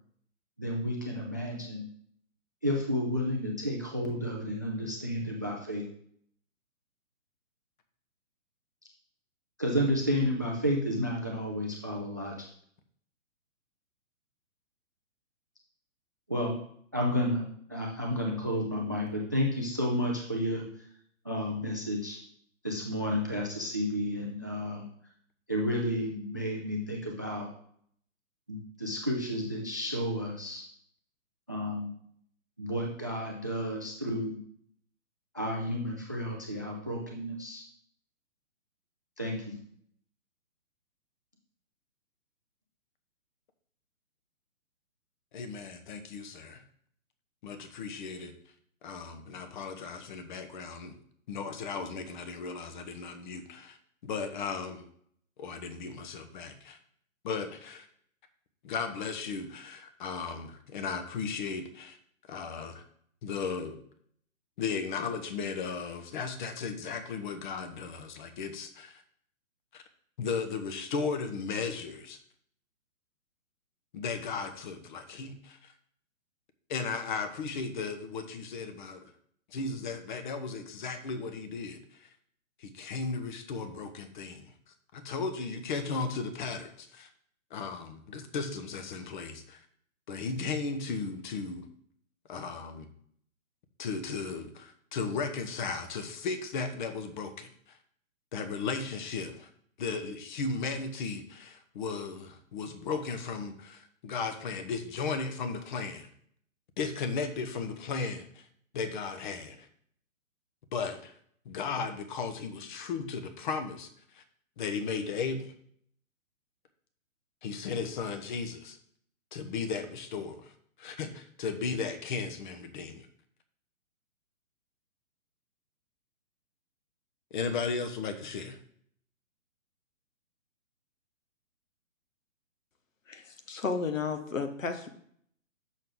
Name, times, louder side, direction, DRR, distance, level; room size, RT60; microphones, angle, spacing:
voice 1, 0.6-1.9 2.6-5.9 9.6-12.4 16.3-16.6 16.9-17.4 17.7-20.6 21.2-22.2 22.6-24.9 25.5-27.5 28.5-30.6 31.5-32.0 32.6-34.4 35.3-37.6 39.2-39.5, equal, 15° right, 0 dB, 0.3 m, -31 dB
voice 2, 45.3-46.6 47.4-48.3 48.8-51.0 51.3-53.8 54.0-54.8 55.4-56.8 57.2-57.9 58.6-62.0 62.3-62.8 63.2-63.8 64.6-69.0 69.7-69.8 70.2-72.2 73.9-75.7 76.7-79.1 79.5-82.1 82.6-84.5 84.9-87.1 87.5-89.6 90.1-91.6 92.3-92.9 93.8-97.8 98.3-99.5 99.8-106.1 106.8-108.5 108.7-109.7 110.7-111.1 111.4-114.2 114.6-115.5 117.4-118.8 119.3-120.5 120.8-123.1 127.3-128.6, left 5 dB, 35° left, 8 dB, 1.0 m, -35 dB
voice 3, 133.1-134.9, left 5 dB, 70° left, 9 dB, 1.3 m, -33 dB
7.5 x 6.3 x 3.8 m, 0.64 s
figure-of-eight pair, 135°, 40 cm